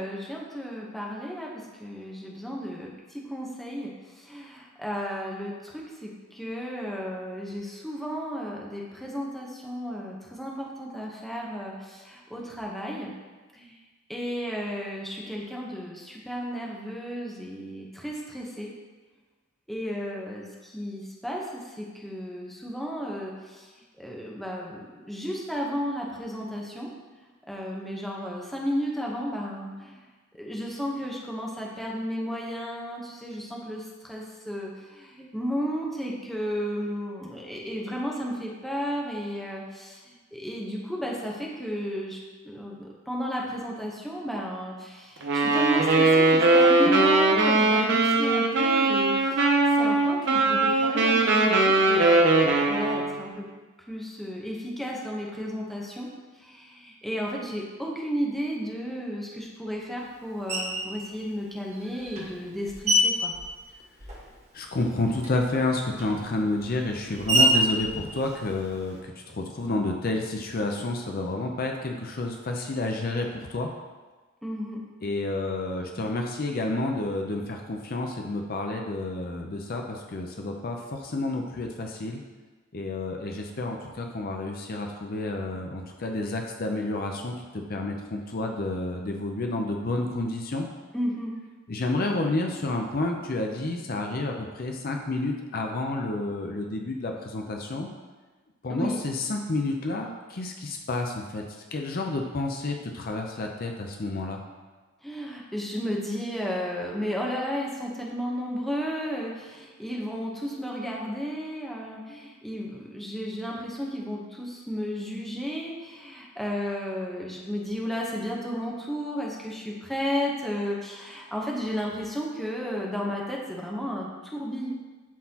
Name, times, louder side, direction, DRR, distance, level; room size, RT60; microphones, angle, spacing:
voice 1, 0.0-13.1 13.5-13.7 14.1-18.7 19.7-23.7 24.0-26.9 27.2-30.0 30.3-42.2 42.4-53.5 53.9-56.1 56.4-63.3 74.4-74.8 90.9-91.3 98.7-99.0 105.0-124.7, equal, ahead, -3 dB, 0.9 m, -33 dB
Wind instrument woodwind instrument, 45.2-53.2, right 2 dB, 60° right, 0.9 m, -21 dB
Screech, 60.5-61.0 61.7-64.4 64.7-69.0, equal, 30° right, 1.3 m, -28 dB
voice 2, 64.5-69.0 69.3-73.7 75.0-82.2 82.7-90.7 91.7-97.9 98.6-101.4 101.7-104.4, left 2 dB, 45° left, 2 dB, 0.6 m, -30 dB
11.5 x 4.0 x 2.9 m, 1.3 s
head